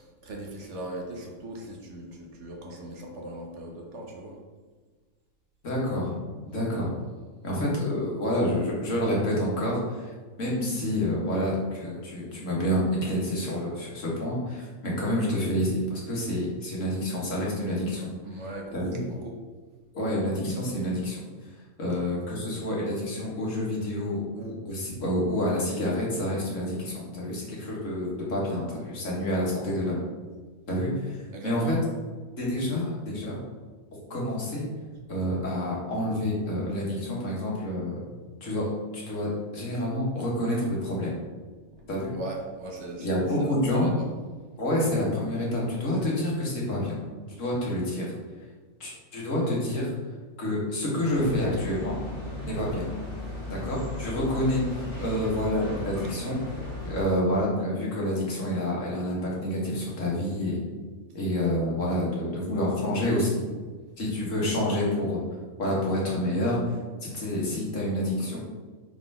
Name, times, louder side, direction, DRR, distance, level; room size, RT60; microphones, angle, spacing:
voice 1, 0.0-4.4 18.2-19.4 21.8-22.0 31.3-31.9 41.7-44.1 55.1-55.2, right 1 dB, 60° right, 0 dB, 1.2 m, -40 dB
voice 2, 5.6-6.9 7.4-10.1 10.4-18.1 18.7-19.0 19.9-21.2 21.8-30.0 30.7-31.8 32.4-33.4 34.1-34.7 35.1-38.0 38.4-38.6 38.9-41.2 41.9-42.1 43.0-43.9 44.6-47.0 47.4-48.1 48.8-49.9 50.4-52.0 52.4-52.8 53.5-56.4 56.8-60.6 61.1-63.4 64.0-65.2 65.6-66.6 67.0-68.4, left 1 dB, 65° left, -4 dB, 1.9 m, -28 dB
sound 1, 51.0-57.0, left 1 dB, 45° left, 1.6 m, -36 dB
4.5 x 4.0 x 5.4 m, 1.4 s
omnidirectional pair, 1.4 m